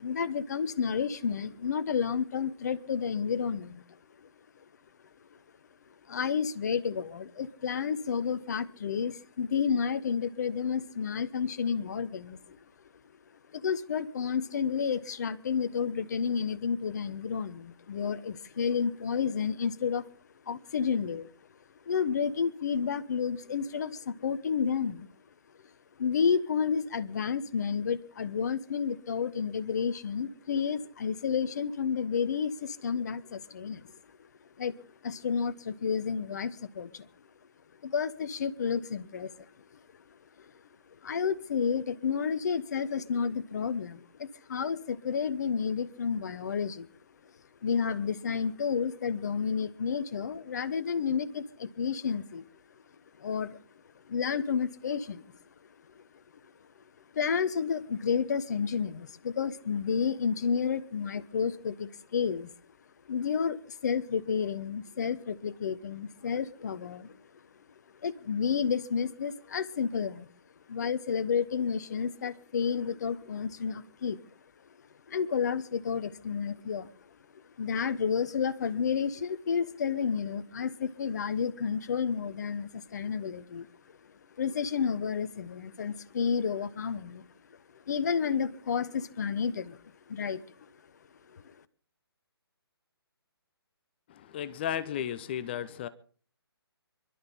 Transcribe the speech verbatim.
That becomes nourishment, not a long term threat to the environment. I swear to God, if plants over factories, they might interpret them as malfunctioning organs. Because we're constantly extracting without returning anything to the environment. We are exhaling poison instead of oxygen. We are breaking feedback loops instead of supporting them. We call this advancement, but advancement without integration creates isolation from the very system that sustains us. Like astronauts refusing life support ship because the ship looks impressive. I would say technology itself is not the problem. It's how separate we made it from biology. We have designed tools that dominate nature rather than mimic its efficiency or learn from its patience. Plants are the greatest engineers because they engineer at microscopic scales. They are self repairing, self replicating, self power. Yet we dismiss this as simple life while celebrating machines that fail without constant upkeep and collapse without external fuel. That reversal of admiration feels telling, you know, as if we value control more than sustainability, precision over resilience, and speed over harmony, even when the cost is planetary, right? Exactly, you see, that's uh,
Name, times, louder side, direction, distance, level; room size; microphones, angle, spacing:
voice 1, 0.0-3.8 4.2-4.3 6.1-12.6 13.5-20.1 20.5-21.3 21.9-25.1 26.0-33.9 34.6-34.7 35.0-37.1 37.8-39.3 40.4-40.5 41.0-46.9 47.6-52.4 53.2-53.6 54.0-55.3 55.9-56.0 56.4-56.5 57.1-62.5 63.0-67.2 68.0-70.3 70.7-74.2 75.1-76.9 77.6-84.0 84.4-87.3 87.9-89.8 90.1-90.7 91.3-91.6, left 6 dB, 40° left, 1.1 m, -31 dB
voice 2, 94.3-95.9, left 10 dB, 25° left, 0.7 m, -33 dB
26.0 x 12.0 x 3.6 m
figure-of-eight pair, 140°, 13 cm